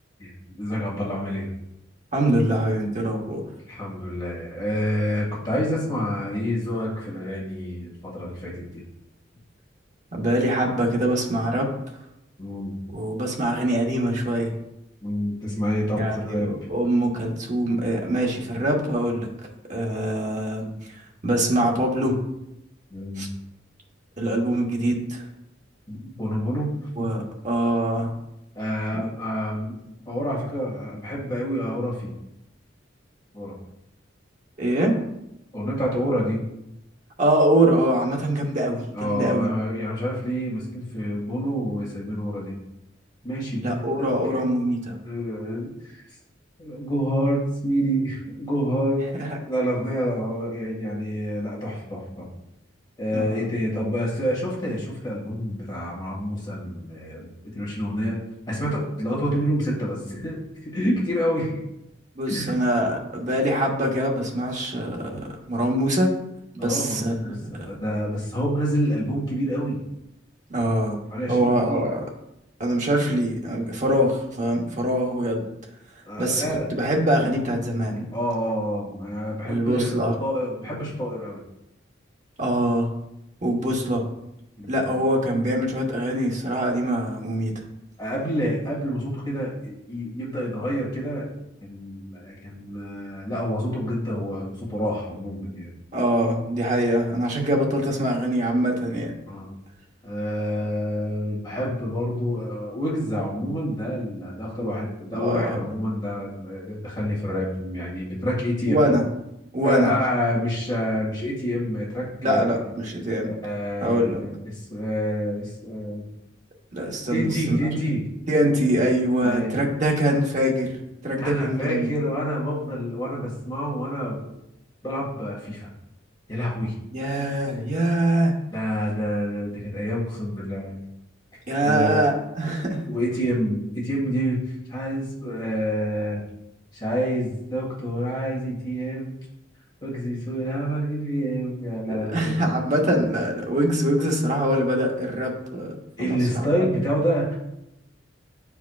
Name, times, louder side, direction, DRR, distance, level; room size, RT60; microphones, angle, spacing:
voice 1, 0.2-1.5 3.7-8.8 12.4-12.8 15.0-16.7 22.9-23.3 25.9-27.1 28.6-32.1 33.3-33.5 35.5-36.4 38.9-42.5 43.2-44.5 45.0-46.0 46.6-49.1 49.5-52.3 53.0-58.2 58.5-61.6 62.3-62.5 66.6-69.8 71.1-71.9 76.1-76.7 78.1-81.4 84.6-84.9 88.0-95.7 99.3-99.5 100.0-108.8 109.6-112.6 113.4-116.1 117.1-118.0 119.2-119.6 121.2-124.2 124.8-125.7 126.3-126.7 128.5-130.8 131.6-132.1 132.9-136.2 136.7-139.1 139.8-142.5 146.0-147.3, equal, 20° left, -5 dB, 1.9 m, -28 dB
voice 2, 2.1-3.4 10.1-11.7 12.9-14.5 16.0-19.3 19.7-20.7 21.2-22.2 23.2-23.3 24.2-25.2 27.0-28.1 28.9-29.1 34.6-34.9 37.2-39.5 43.6-45.0 49.1-49.4 53.1-53.5 62.2-66.1 66.5-67.7 70.5-71.0 71.3-72.0 72.6-75.4 76.2-76.5 76.7-78.1 79.4-80.1 82.4-82.9 83.4-84.0 84.7-87.5 95.9-99.1 105.1-105.6 108.7-109.1 109.5-109.9 112.2-113.3 113.8-114.2 116.7-117.6 118.3-120.8 121.0-121.9 126.9-128.3 131.5-132.8 141.9-146.2, right 1 dB, 40° right, 0 dB, 1.1 m, -23 dB
9.1 x 4.7 x 2.4 m, 0.85 s
head